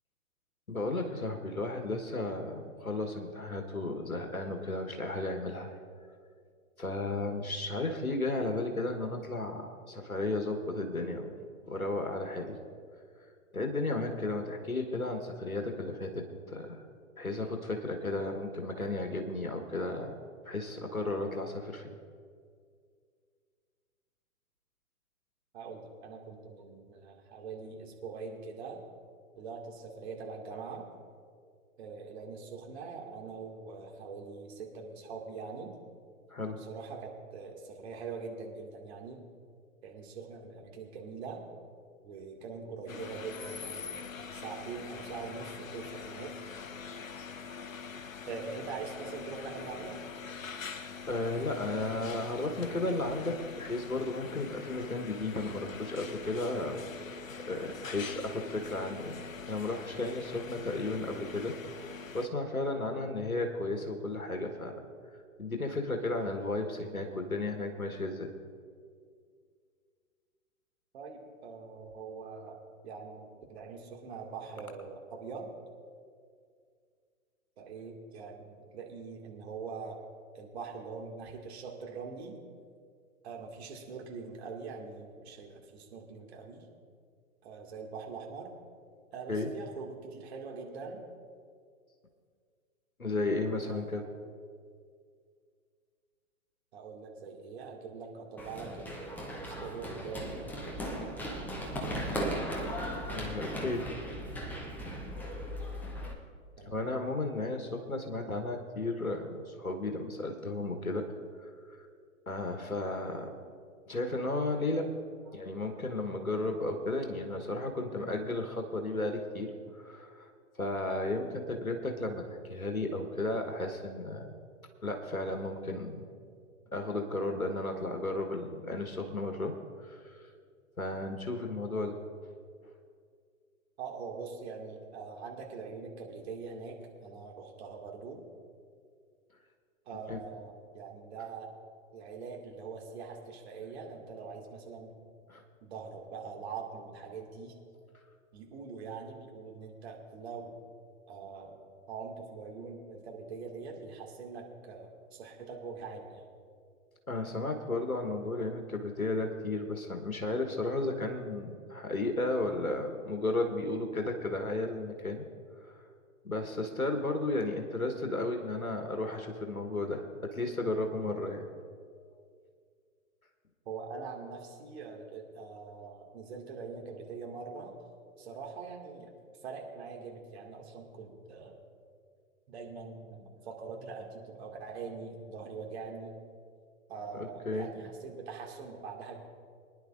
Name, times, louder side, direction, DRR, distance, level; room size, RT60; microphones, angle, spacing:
voice 1, 0.7-5.7 6.8-12.6 13.5-16.9 17.2-21.9 36.3-36.7 51.1-57.0 57.5-59.2 59.5-61.6 62.1-64.8 65.4-68.3 89.3-89.5 93.0-94.0 103.1-104.0 106.6-111.1 111.4-111.9 112.3-113.3 113.9-114.9 115.3-120.3 120.6-124.3 124.8-126.1 126.7-130.3 130.8-132.0 140.1-140.2 145.3-145.4 157.1-165.3 165.6-165.8 166.2-171.4 171.9-172.1 187.1-187.7, left 2 dB, 85° left, 4 dB, 1.4 m, -34 dB
voice 2, 25.5-28.8 29.3-30.9 31.8-35.7 36.5-39.2 39.8-41.4 42.0-44.1 44.3-46.3 48.3-50.0 70.9-75.5 77.6-80.0 80.3-82.4 83.2-86.7 87.4-88.5 89.1-91.0 93.7-94.2 96.7-99.2 99.4-101.1 106.6-106.9 115.3-115.8 133.8-138.2 139.9-141.5 141.9-145.0 145.6-147.5 148.3-150.5 151.1-151.6 151.9-156.2 173.7-177.7 178.2-179.1 179.4-181.6 182.5-186.1 186.9-189.2, right 5 dB, 50° right, 0 dB, 2.2 m, -43 dB
sound 1, 42.9-62.3, left 6 dB, 70° left, 0.8 m, -44 dB
Run, 98.4-106.1, equal, 5° left, 0.8 m, -37 dB
24.0 x 10.5 x 2.6 m, 2.1 s
figure-of-eight pair, 115°, 41 cm